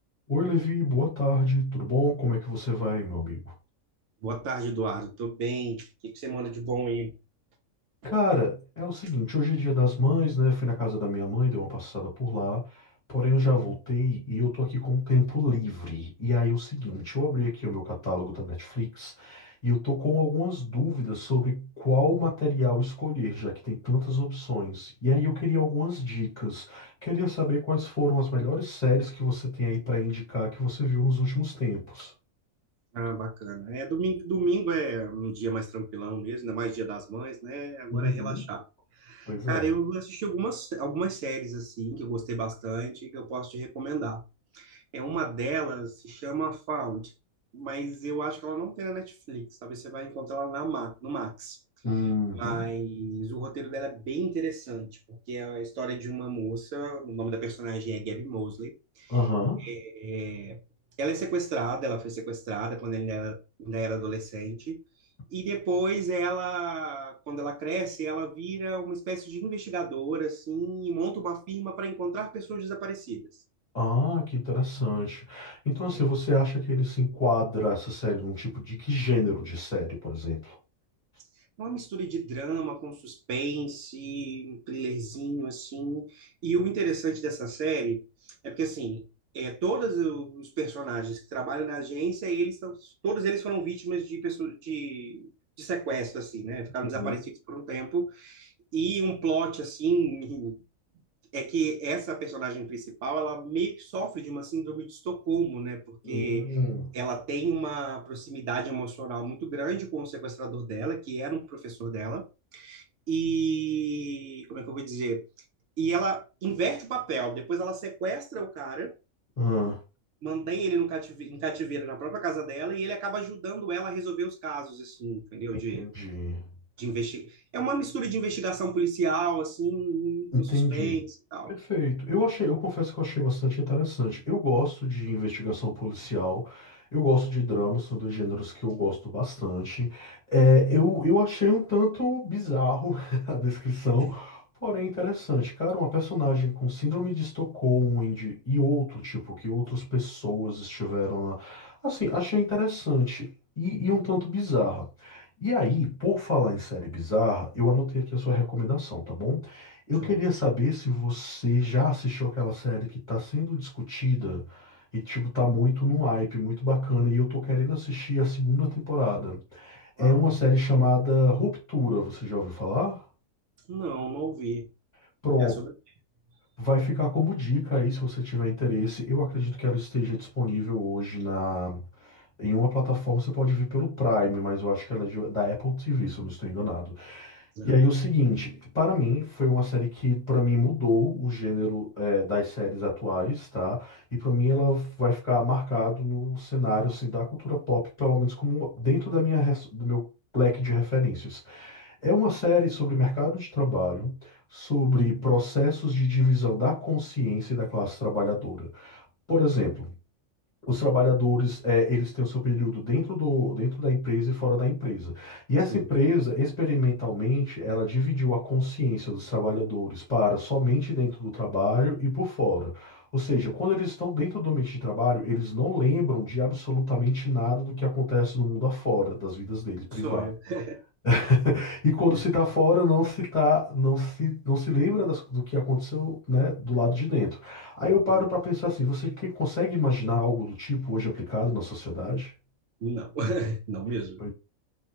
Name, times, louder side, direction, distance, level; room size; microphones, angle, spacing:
voice 1, 0.3-3.5 8.0-12.6 13.1-32.1 37.9-38.4 39.3-39.6 51.8-52.6 59.1-59.7 73.7-80.6 96.8-97.2 106.0-106.8 119.4-119.8 125.7-126.4 130.3-131.0 131.5-153.3 153.6-173.0 175.2-175.6 176.6-200.1 200.3-209.9 210.7-230.3 231.0-242.3 244.2-244.3, left 3 dB, 35° left, 1.3 m, -26 dB
voice 2, 4.2-7.1 32.9-38.6 39.0-44.2 44.5-47.1 47.5-51.6 52.3-59.2 59.6-60.6 61.0-64.8 65.3-73.3 75.9-76.0 81.6-88.0 88.4-89.0 89.3-95.3 95.6-100.6 101.3-106.6 106.9-112.3 112.5-115.3 115.8-118.9 120.2-125.9 126.8-131.6 144.0-144.1 160.0-160.1 170.0-170.2 173.7-174.7 175.4-175.7 187.6-187.7 204.9-205.1 215.7-215.9 229.8-230.8 232.1-232.2 238.1-238.2 242.8-244.2, right 4 dB, 65° right, 1.0 m, -32 dB
2.7 x 2.2 x 2.8 m
omnidirectional pair, 1.4 m